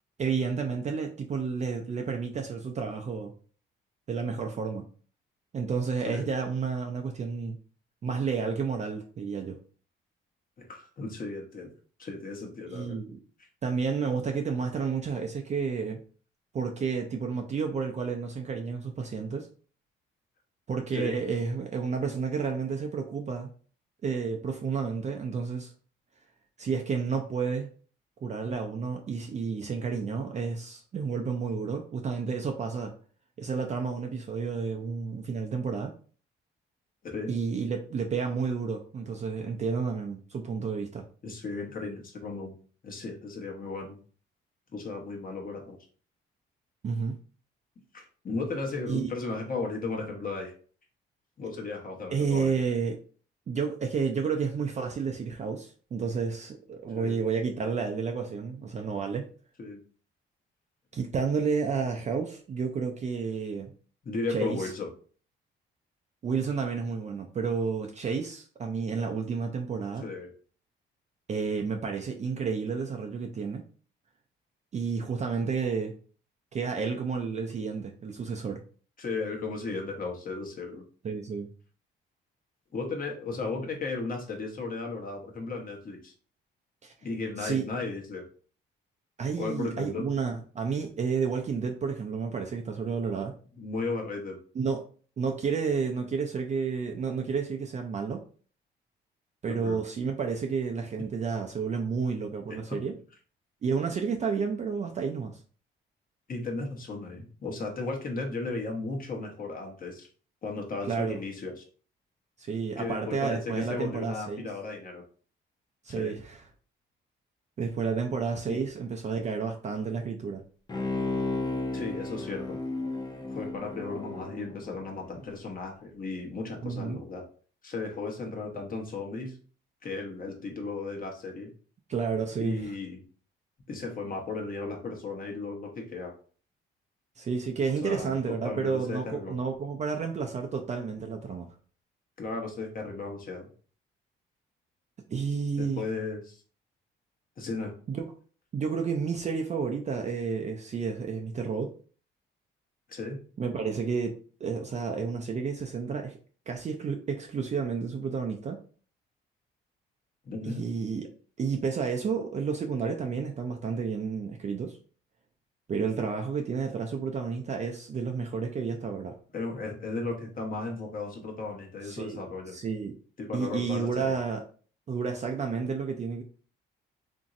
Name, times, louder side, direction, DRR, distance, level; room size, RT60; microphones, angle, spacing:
voice 1, 0.2-3.3 4.1-4.9 5.5-7.6 8.0-9.6 12.7-13.2 13.6-16.0 16.5-19.5 20.7-23.5 24.0-25.7 26.6-27.7 28.2-32.9 33.4-35.9 37.3-41.0 46.8-47.2 48.9-49.2 52.1-53.0 53.5-59.3 60.9-63.7 64.3-64.7 66.2-70.1 71.3-73.6 74.7-75.9 76.5-78.6 81.0-81.5 86.8-86.9 87.4-87.7 89.2-93.3 94.6-94.8 95.2-98.2 99.4-102.9 103.6-105.3 110.9-111.2 112.4-114.4 115.8-116.4 117.6-120.4 126.6-127.0 131.9-132.7 137.2-141.5 145.1-145.8 147.9-148.0 148.5-151.7 153.4-156.2 156.5-158.6 160.4-161.1 161.4-164.8 165.7-169.2 171.8-172.2 172.5-173.0 173.3-174.4 174.9-176.2, right 5 dB, 35° right, 2 dB, 0.4 m, -31 dB
voice 2, 10.6-11.7 12.0-13.0 13.4-13.5 20.9-21.2 37.0-37.3 41.2-42.6 42.8-44.0 44.7-45.8 47.9-50.5 51.4-52.6 57.0-57.2 59.6-59.8 64.0-64.9 70.0-70.3 79.0-80.8 82.7-86.1 87.0-88.2 89.4-90.1 93.6-94.4 99.5-99.8 102.5-102.8 106.3-110.1 110.4-111.6 112.8-115.0 115.9-116.1 118.5-118.6 121.7-122.6 123.3-127.2 127.6-129.4 129.8-131.5 132.4-133.0 133.7-136.1 137.8-139.4 142.2-143.5 145.5-146.4 147.4-147.7 152.9-153.2 160.2-160.6 169.3-172.5 173.2-174.2, left 3 dB, 45° left, 1 dB, 0.9 m, -35 dB
Bowed string instrument, 120.7-125.3 125.7-125.8, left 2 dB, 20° left, 0.5 m, -34 dB
2.9 x 2.6 x 2.5 m, 0.41 s
cardioid pair, 90°, 20 cm